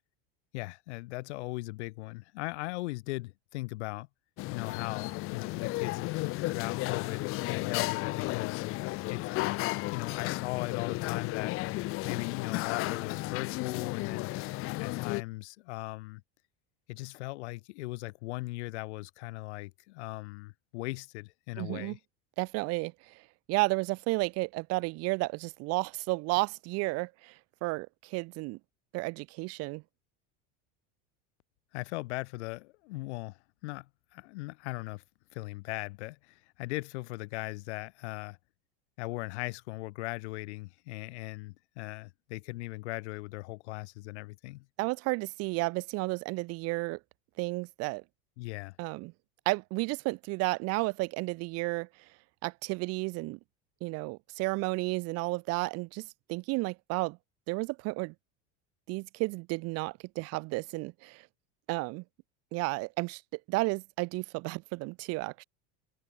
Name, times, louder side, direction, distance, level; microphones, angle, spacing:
voice 1, 0.5-4.1 4.5-8.6 9.1-9.4 9.9-11.6 12.0-14.3 14.8-16.2 16.9-22.0 31.7-35.0 35.3-38.4 39.0-44.7 48.4-48.8, left 22 dB, 80° left, 2.2 m, -39 dB
sound 1, 4.4-15.2, left 20 dB, 40° left, 2.1 m, -33 dB
voice 2, 21.6-22.0 22.4-28.6 28.9-29.8 44.8-47.0 47.4-48.0 48.8-49.1 49.5-51.9 52.4-53.4 53.8-57.2 57.5-58.1 58.9-61.3 61.7-62.0 62.5-65.4, right 25 dB, 45° right, 2.6 m, -32 dB
cardioid pair, 175°, 34 cm